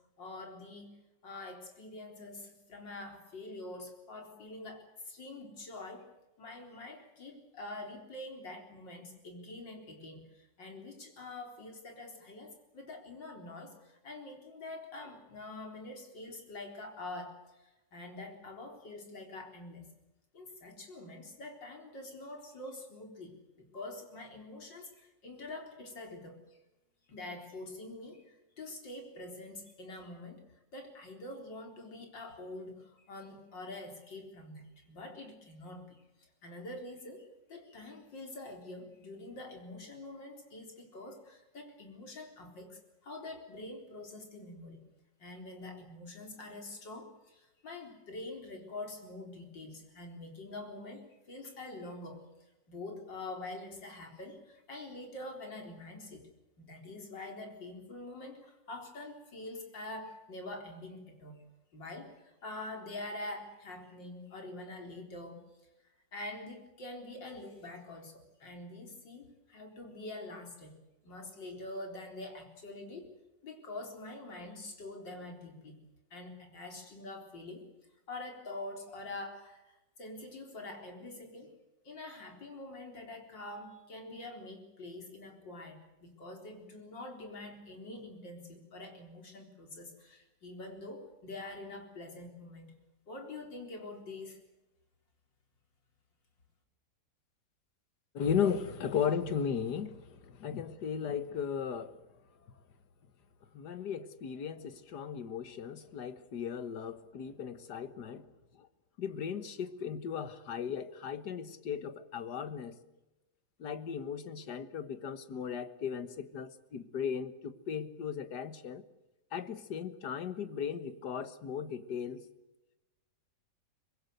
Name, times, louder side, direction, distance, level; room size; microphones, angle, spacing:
voice 1, 0.2-1.0 1.2-6.1 6.4-19.9 20.3-26.6 27.1-30.4 30.7-44.8 45.2-52.3 52.7-56.3 56.6-61.4 61.7-65.4 66.1-70.8 71.0-73.1 73.4-75.8 76.1-77.7 78.1-81.5 81.8-92.7 93.1-94.4, left 2 dB, 85° left, 4.7 m, -45 dB
voice 2, 98.1-102.0 103.5-108.3 109.0-112.8 113.6-118.8 119.3-122.3, left 7 dB, 65° left, 1.8 m, -36 dB
24.5 x 21.0 x 7.9 m
omnidirectional pair, 1.9 m